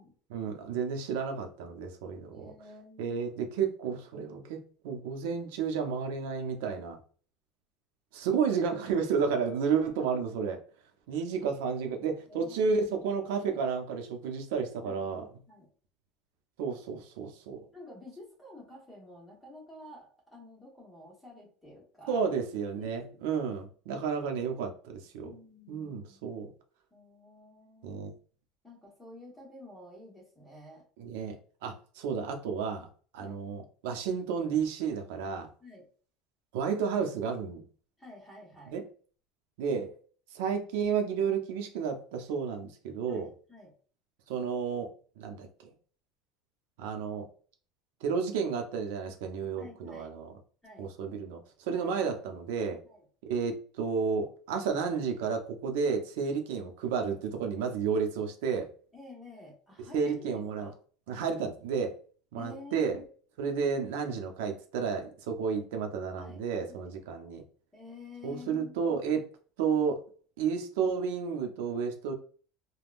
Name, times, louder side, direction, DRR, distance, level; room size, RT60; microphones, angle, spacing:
voice 1, 0.3-2.5 3.0-4.6 4.8-7.0 8.1-10.6 11.1-15.3 16.6-17.6 22.1-25.3 25.7-26.5 27.8-28.1 31.0-32.9 33.1-35.5 36.5-37.6 38.7-38.8 39.6-40.0 40.3-43.3 44.3-45.5 46.8-47.3 48.0-50.3 50.8-52.8 53.3-58.7 59.9-60.7 61.1-61.9 62.3-63.0 63.4-67.4 68.2-69.2 69.6-70.0 70.4-72.1, right 6 dB, 85° right, 4 dB, 0.7 m, -31 dB
voice 2, 2.3-3.2 10.0-10.1 12.3-12.7 14.8-15.7 17.7-22.3 22.7-23.4 25.2-26.3 26.9-28.1 28.6-30.8 33.2-33.4 35.6-35.8 38.0-38.7 43.1-43.7 49.5-50.1 50.6-50.9 51.7-51.9 52.8-53.1 58.9-60.7 62.4-63.1 66.1-66.9 67.7-68.8, left 2 dB, 5° left, -3 dB, 1.1 m, -50 dB
3.5 x 2.2 x 2.5 m, 0.42 s
cardioid pair, 170°, 0 cm